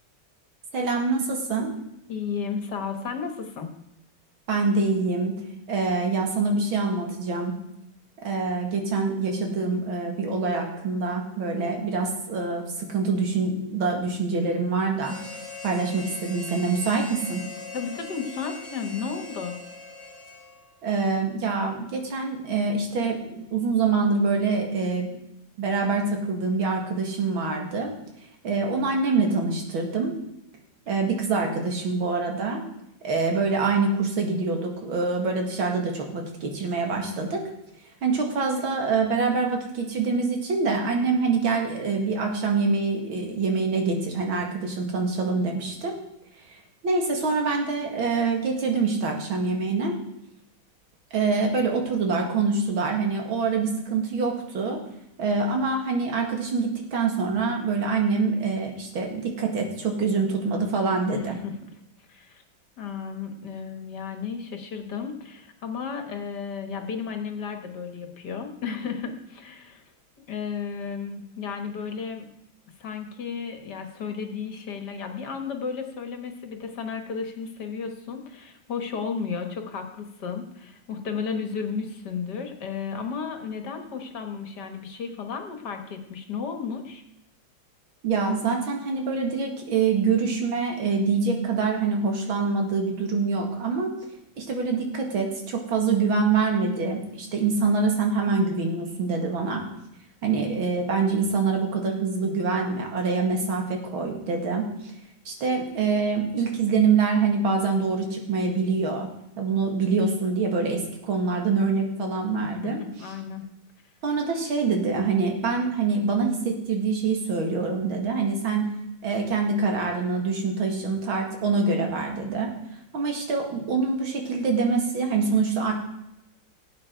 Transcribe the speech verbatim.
Selam, nasılsın? İyiyim, sağ ol. Sen nasılsın? Ben de iyiyim. Ee, ya sana bir şey anlatacağım. Ee, geçen yaşadığım e, bir olay hakkında böyle biraz e, sıkıntı düşün, da düşüncelerim var da paylaşmak istedim seninle. Müsait misin? Tabii tabii müsaitim. Ne oldu? Ee, ya geçen e, işte uzun zamandır böyle e, beraber takıldığım bir arkadaşım vardı. E, onu annemle tanıştırdım. E, bir kız arkadaşım bu arada. E, böyle aynı kursa gidiyorduk. E, böyle dışarıda da çok vakit geçirmeye başladık. Hani çok fazla e, beraber vakit geçirdiğimiz için de annem hani gel e, bir akşam yemeği e, yemeğine getir. Hani arkadaşım tanışalım demişti. Neyse sonra ben de e, getirdim işte akşam yemeğine. Ee, böyle oturdular, konuştular. Hani o ara bir sıkıntı yoktu. Ee, ama hani arkadaşım gittikten sonra böyle annem e, işte dikkat et, çok gözüm tutmadı falan dedi. Am, e, yani şaşırdım ama e, ya benim annemler de böyle yapıyor. E, Yani böyle sanki ya söylediği şeyler ya bir anda böyle söylemesi bir de sen arkadaşını seviyorsun. Hoş olmuyor. Çok haklısın. Muhtemelen üzülmüşsündür. E, ama neden hoşlanmamış yani bir şey falan mı fark etmiş? Ne olmuş? Ya zaten hani böyle direkt e, görüşme e, diyecek kadar hani hoşlanmadığı bir durum yok ama işte böyle dikkat et, çok fazla güven vermedi. İşte insanlara sen hemen güveniyorsun dedi bana. Hani e, bence insanlara bu kadar hızlı güvenme, araya mesafe koy dedi. İşte e, ilk izlenimler hani bazen doğru çıkmayabiliyor. Ya bunu biliyorsun diye böyle eski konulardan örnek falan verdi. Aynen. Sonra da şey dedi hani ben hani bana hissettirdiği şeyi söylüyorum dedi. Hani sen e, kendi kararını düşün taşın tart ona göre ver dedi. Ama işte onun bu şekilde demesi hani sonuçta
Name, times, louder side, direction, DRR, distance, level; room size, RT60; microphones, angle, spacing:
voice 1, 0.7-1.7 4.5-5.4 5.7-7.5 8.2-12.6 12.9-15.2 15.6-17.4 20.8-25.1 25.6-27.9 28.4-30.1 30.9-32.6 33.0-37.4 38.0-45.9 46.5-46.6 46.8-49.9 51.1-54.8 55.2-61.3 88.0-93.9 94.4-99.6 100.2-104.7 105.3-109.1 109.4-112.8 114.0-118.7 119.0-122.5 122.9-125.7, right 4 dB, 85° right, 2 dB, 2.9 m, -25 dB
voice 2, 2.1-3.7 17.7-19.6 61.2-61.8 62.1-62.4 62.8-69.8 70.3-72.3 72.8-87.0 112.4-113.5, left 6 dB, 60° left, 6 dB, 1.9 m, -33 dB
Harmonica, 15.0-20.8, left 3 dB, 25° left, 2.4 m, -41 dB
17.5 x 8.5 x 4.6 m, 0.83 s
omnidirectional pair, 2.2 m